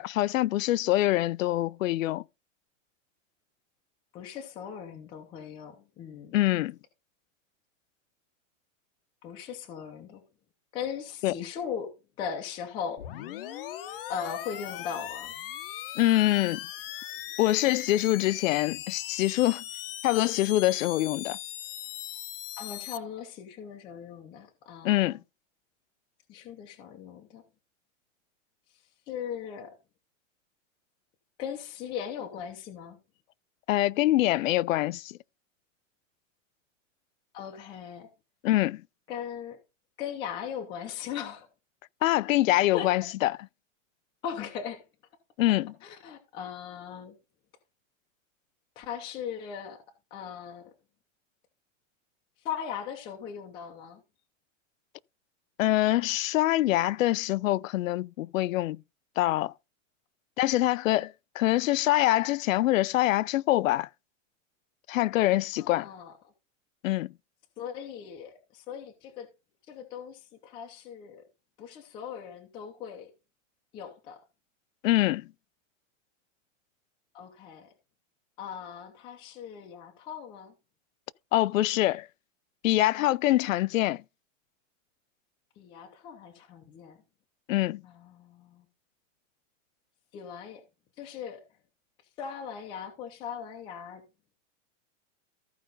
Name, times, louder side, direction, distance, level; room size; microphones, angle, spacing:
voice 1, 0.0-2.2 6.3-6.8 11.2-11.3 16.0-16.6 17.4-19.6 20.0-21.4 24.8-25.2 33.7-35.2 38.4-38.8 42.0-43.3 45.4-45.7 55.6-58.8 59.2-59.5 60.4-63.9 64.9-65.9 66.8-67.1 74.8-75.3 81.3-82.1 82.6-84.0 87.5-87.8, left 16 dB, 85° left, 0.6 m, -25 dB
voice 2, 4.1-6.4 9.2-10.2 10.7-13.0 14.1-15.3 22.6-25.2 26.3-27.4 29.1-29.8 31.4-33.0 37.3-38.1 39.1-39.6 40.0-41.5 42.7-43.0 44.2-44.8 45.8-47.2 48.8-49.8 50.1-50.7 52.4-54.0 65.6-66.2 67.6-69.3 69.7-71.2 71.6-73.1 73.7-74.2 77.1-77.7 78.4-80.5 85.6-87.0 87.8-88.7 90.1-90.6 91.0-91.4 92.2-94.1, left 8 dB, 10° left, 0.6 m, -39 dB
sound 1, 13.0-23.0, left 12 dB, 45° left, 0.8 m, -39 dB
14.0 x 5.1 x 3.9 m
supercardioid pair, 180°, 38 cm